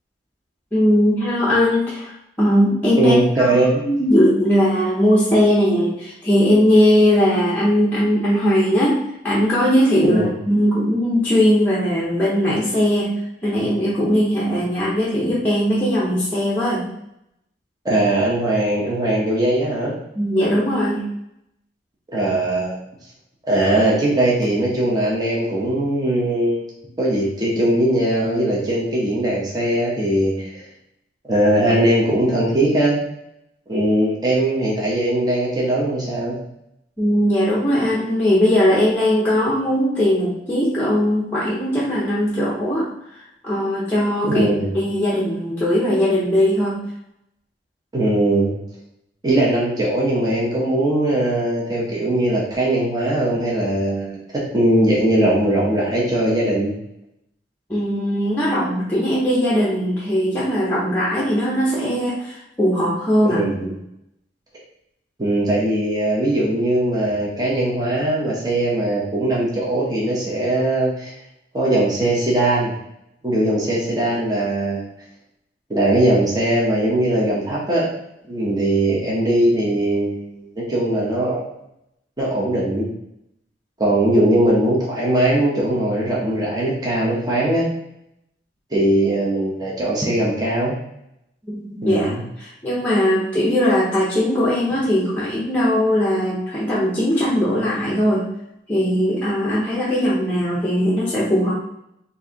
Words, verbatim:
Ừ, hello anh. Ờ, em đang Ừ, chào em. dự định là mua xe nè, thì em nghe là anh anh anh Hoàng á, anh có giới thiệu là Ừ. anh cũng chuyên về bên mảng xe, nên là em em cũng liên hệ nhờ anh giới thiệu giúp em mấy cái dòng xe với. À, anh Hoàng, anh Hoàng dầu dây á hả? Dạ đúng rồi. À, à, trước đây thì nói chung là anh em cũng có dịp chơi chung với nhau, với lại trên cái diễn đàn xe á thì ờ, hai anh em cũng thân thiết á. Ừ, em hiện tại giờ em đang ở trên đó luôn hay sao? Ừ, dạ đúng rồi anh, thì bây giờ là em đang có muốn tìm một chiếc um, khoảng chắc là năm chỗ á, ờ, cho kiểu Ừ, đi gia đình, chủ yếu là gia đình đi thôi. ừ. Ý là năm chỗ nhưng mà em có muốn ờ, theo kiểu như là cá nhân hóa không hay là thích dạng như rộng rộng rãi cho gia đình? Ừm, nó rộng, kiểu như em đi gia đình thì chắc là rộng rãi thì nó nó sẽ phù hợp hơn ạ. Ừ. Ừ, tại vì à, ví dụ như mà cá nhân hóa mà xe mà cũng năm chỗ thì nó sẽ có dòng xe sedan. Ví dụ dòng xe sedan là là cái dòng xe mà giống như là gầm thấp á. Ừ, thì em đi thì nói chung là nó nó ổn định. Còn ví dụ như mình muốn thoải mái, muốn chỗ ngồi nó rộng rãi, nó cao, nó thoáng á thì à, mình à, chọn xe gầm cao. Dạ, Ừ. nhưng mà kiểu như là tài chính của em á thì khoảng đâu là khoảng tầm chín trăm đổ lại thôi, thì à, anh thấy là cái dòng nào thì nó sẽ phù hợp?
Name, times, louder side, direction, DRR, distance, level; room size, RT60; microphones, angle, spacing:
voice 1, 0.7-2.1 2.4-9.0 9.2-10.2 10.5-13.1 13.4-16.8 20.2-21.0 37.0-42.9 43.4-44.5 44.7-46.8 57.7-63.4 91.5-92.1 92.6-98.3 98.7-101.5, equal, 10° left, -7 dB, 0.7 m, -19 dB
voice 2, 3.0-3.8 10.0-10.3 17.8-19.9 22.1-22.8 23.5-26.7 27.0-30.7 31.3-33.0 33.7-36.4 44.2-44.8 47.9-48.5 49.2-56.7 63.2-63.7 65.2-71.1 71.5-72.7 73.2-74.9 75.7-77.9 78.3-81.5 82.2-82.9 83.8-87.7 88.7-90.7 91.8-92.2, right 1 dB, 20° right, -5 dB, 0.8 m, -20 dB
4.5 x 2.6 x 2.8 m, 0.81 s
head